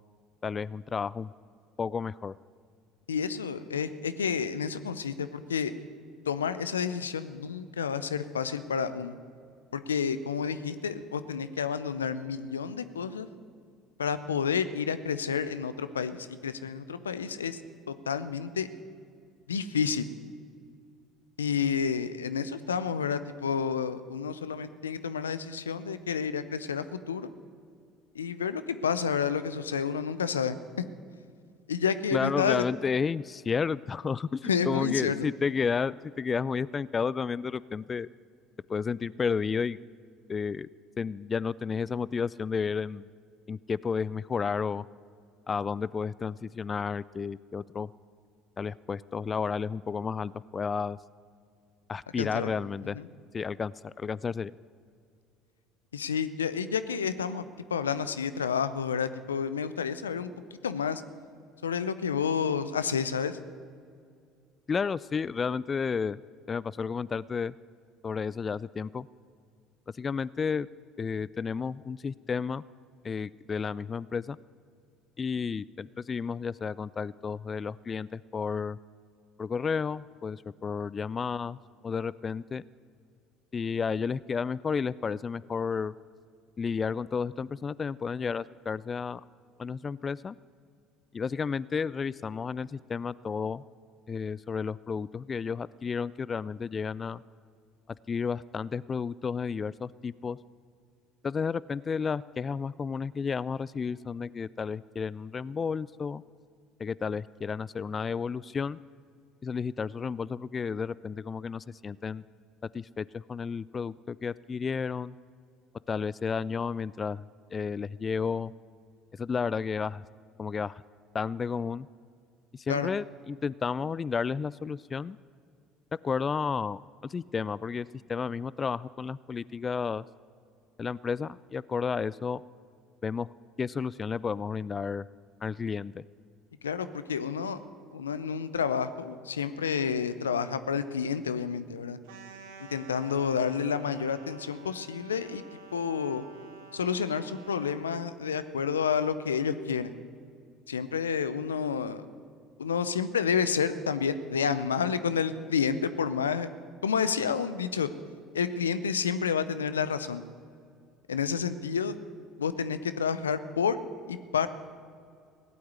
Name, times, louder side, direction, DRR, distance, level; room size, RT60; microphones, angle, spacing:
voice 1, 0.4-1.3 1.8-2.3 32.1-38.1 38.7-39.8 40.3-40.7 41.0-43.1 43.5-44.8 45.5-47.9 48.6-51.0 51.9-53.0 53.3-54.5 64.7-66.2 66.5-67.5 68.0-69.1 69.9-70.7 71.0-72.6 73.0-74.4 75.2-78.8 79.4-82.6 83.5-85.9 86.6-89.2 89.6-90.4 91.1-93.6 94.1-97.2 98.1-100.4 101.2-106.2 106.8-108.8 109.4-112.2 112.7-115.1 115.9-118.5 119.2-120.0 120.4-120.8 121.1-121.9 122.5-125.2 126.0-130.0 130.8-132.4 133.0-133.3 133.6-135.1 135.4-136.0, left 5 dB, 35° left, 20 dB, 0.3 m, -32 dB
voice 2, 3.1-5.7 6.3-9.2 9.7-13.3 14.0-17.6 17.9-18.7 19.5-20.1 21.4-27.3 28.1-30.6 31.7-32.6 34.4-35.3 52.2-52.5 52.9-53.1 55.9-60.3 60.6-61.0 61.6-63.4 122.7-122.9 136.6-137.6 137.9-142.0 142.6-145.4 145.7-146.3 146.7-149.9 150.7-152.0 152.6-156.5 156.8-157.9 158.3-160.2 161.1-162.0 162.4-163.8 164.1-164.5, left 7 dB, 90° left, 13 dB, 0.5 m, -30 dB
sound 1, 142.0-147.8, right 5 dB, 75° right, 1.3 m, -50 dB
16.5 x 8.6 x 9.5 m, 2.3 s
hypercardioid pair, 60°, 0 cm